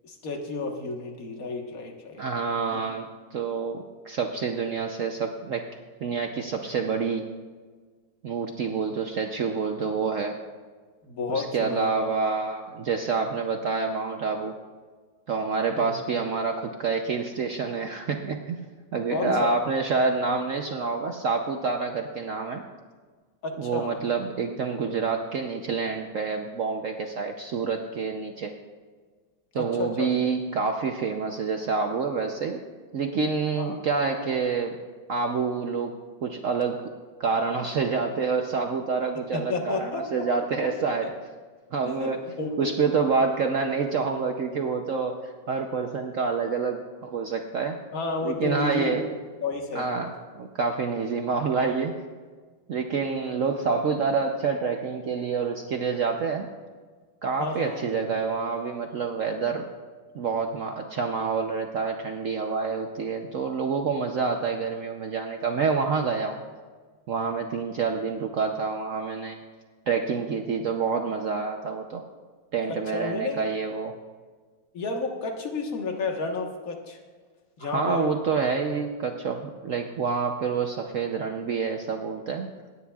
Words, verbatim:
Statue of Unity. Right, right, right. हाँ, तो सबसे दुनिया से सब लाइक दुनिया की सबसे बड़ी मूर्ति बोल दो, स्टैच्यू बोल दो, वो है। बहुत उसके सुना है मैंने। अलावा जैसे आपने बताया माउंट आबू, तो हमारे पास भी हमारा खुद का एक हिल स्टेशन है। अगर कौन सा? आपने शायद नाम नहीं सुना होगा, सापुतारा करके नाम है। वो अच्छा। मतलब एकदम गुजरात के निचले एंड पे है, बॉम्बे के साइड, सूरत के नीचे। तो अच्छा, वो अच्छा, भी अच्छा। काफी फेमस है, जैसे आबू है वैसे ही। लेकिन हाँ। क्या है कि आबू लोग कुछ अलग कारणों से जाते हैं और सापुतारा कुछ अलग कारणों से जाते हैं, ऐसा है। हम उस पे तो बात करना नहीं चाहूंगा, क्योंकि वो तो हर पर्सन का अलग अलग हो सकता है। हाँ, वो तो लेकिन हाँ निजी ये, चॉइस है। हाँ काफी निजी मामला है ये। लेकिन लोग सापुतारा अच्छा ट्रैकिंग के लिए और उसके लिए जाते हैं। हाँ, काफी अच्छी हाँ। जगह है वहाँ भी, मतलब वेदर बहुत मा, अच्छा माहौल रहता है, ठंडी हवाएं होती है, तो लोगों को मजा आता है गर्मियों में जाने का। मैं वहाँ गया हूँ, वहाँ मैं तीन चार दिन रुका था, वहाँ मैंने ट्रैकिंग की थी, तो बहुत मजा आया था वो तो, टेंट में अच्छा, रहने मैंने का ये वो। यार वो कच्छ भी सुन रखा है, रन ऑफ कच्छ, जहाँ हाँ पे। वो तो है ही, कच्छ ऑफ लाइक वहाँ फिर वो सफेद रण भी है ऐसा बोलते हैं।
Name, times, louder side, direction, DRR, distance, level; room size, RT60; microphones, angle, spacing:
voice 1, 0.0-2.2 2.7-2.8 9.8-9.9 11.0-12.1 15.8-15.9 19.1-19.6 23.4-23.9 29.6-30.1 33.6-33.8 39.3-40.2 40.6-40.7 41.8-42.7 47.9-48.9 49.4-49.9 57.4-58.1 72.6-73.4 74.7-77.0 77.6-78.1, left 3 dB, 45° left, 2 dB, 1.6 m, -31 dB
voice 2, 2.2-5.7 6.0-7.2 8.2-10.4 11.3-14.5 15.3-18.6 18.9-22.6 23.6-28.5 29.5-32.6 32.9-34.8 35.1-35.9 36.2-36.8 37.2-41.1 41.7-42.2 42.6-47.8 48.2-49.1 49.7-52.1 52.7-56.5 57.2-59.7 60.1-66.4 67.1-69.4 69.9-72.0 72.5-73.9 77.6-82.5, right 5 dB, 70° right, 4 dB, 0.7 m, -27 dB
26.5 x 10.0 x 2.4 m, 1.5 s
omnidirectional pair, 2.2 m